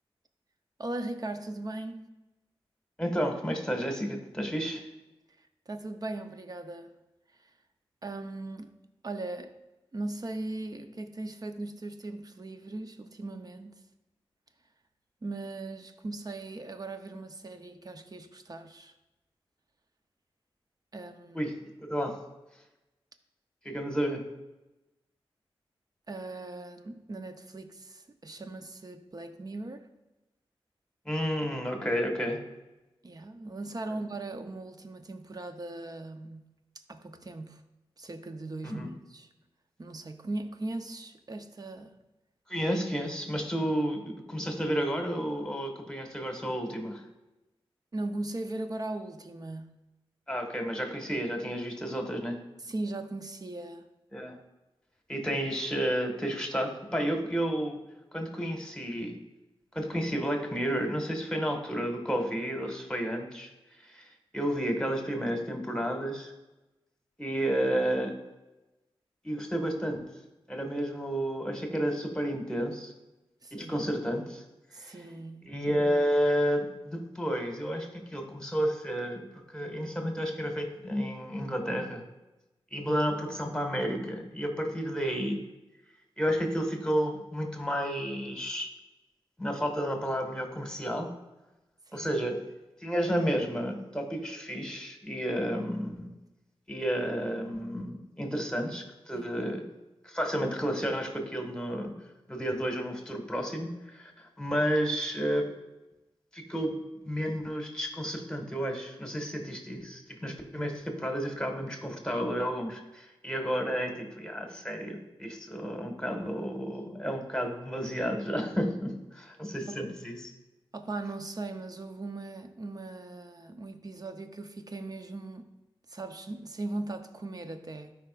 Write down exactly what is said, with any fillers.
Olá Ricardo, tudo bem? Então, como é que estás, Jéssica? Estás fixe? Está tudo bem, obrigada. Hum, olha, não sei o que é que tens feito nos teus tempos livres ultimamente, mas comecei agora a ver uma série que acho que ias gostar. Ui, Hum, então lá. O que é que andas a ver? ah, Na Netflix chama-se Black Mirror. Hum, ok, ok. Yeah. Lançaram agora uma última temporada hum, há pouco tempo, cerca de dois Uhum. meses. Não sei, conhe- conheces esta. Conheço, conheço, mas tu começaste a ver agora ou, ou acompanhaste agora só a última? Não, comecei a ver agora a última. Ah, ok, mas já conhecia, já tinhas visto as outras, né? Sim, já conhecia. Yeah. E tens, eh, tens gostado? Pá, eu, eu quando conheci, quando conheci Black Mirror, não sei se foi na altura do Covid ou se foi antes, eu vi aquelas primeiras temporadas e, eh, e gostei bastante. Era mesmo. Achei que era super intenso e Sim, desconcertante. sim, E eh, depois eu acho que aquilo começou a ser. Porque inicialmente eu acho que era feito em Inglaterra e mudaram a produção para a América. E a partir daí eu acho que aquilo ficou muito mais. Na falta de uma palavra melhor, comercial. Ou sim, seja, tinhas na mesma tópicos fixes e, um, e um, interessantes que, te- que facilmente relacionas com aquilo no, no dia de hoje ou num futuro próximo, mas uh, ficou menos desconcertante, eu acho. Não sei se sentiste isso. Tipo, nas primeiras temporadas eu ficava mesmo desconfortável a ver alguns. E agora é tipo, ah, sério, isto é um bocado, é um bocado demasiado já. Não sei se sentes isso. opá, não sei, mas houve uma, uma, um episódio que eu fiquei mesmo, sabes, sem vontade de comer até.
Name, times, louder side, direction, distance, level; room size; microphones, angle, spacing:
voice 1, 0.8-2.0 5.7-6.9 7.4-7.5 8.0-8.7 9.0-9.5 9.9-13.8 15.2-18.9 20.9-21.5 26.1-29.9 33.0-36.4 36.9-37.6 38.0-38.8 39.1-39.3 39.8-42.0 47.9-49.7 52.6-53.9 73.4-73.9 74.7-75.5 91.9-92.1 99.1-99.3 119.7-119.9 120.7-125.5 125.9-128.0, right 2 dB, 40° right, 0.8 m, -39 dB
voice 2, 3.0-4.9 21.3-22.2 23.6-24.2 31.0-32.4 38.6-38.9 42.5-47.0 50.3-52.4 54.1-54.4 55.1-57.8 58.1-59.2 59.7-63.5 63.9-64.1 64.3-66.3 67.2-68.1 69.2-70.0 70.5-72.9 73.5-74.4 74.8-75.1 75.4-79.2 79.5-82.0 82.7-85.4 86.2-88.7 89.4-91.1 91.9-92.4 92.8-96.1 96.7-99.6 100.0-101.9 102.3-105.5 106.3-120.3, equal, 10° left, 1.7 m, -31 dB
12.5 x 5.0 x 2.5 m
cardioid pair, 45°, 10 cm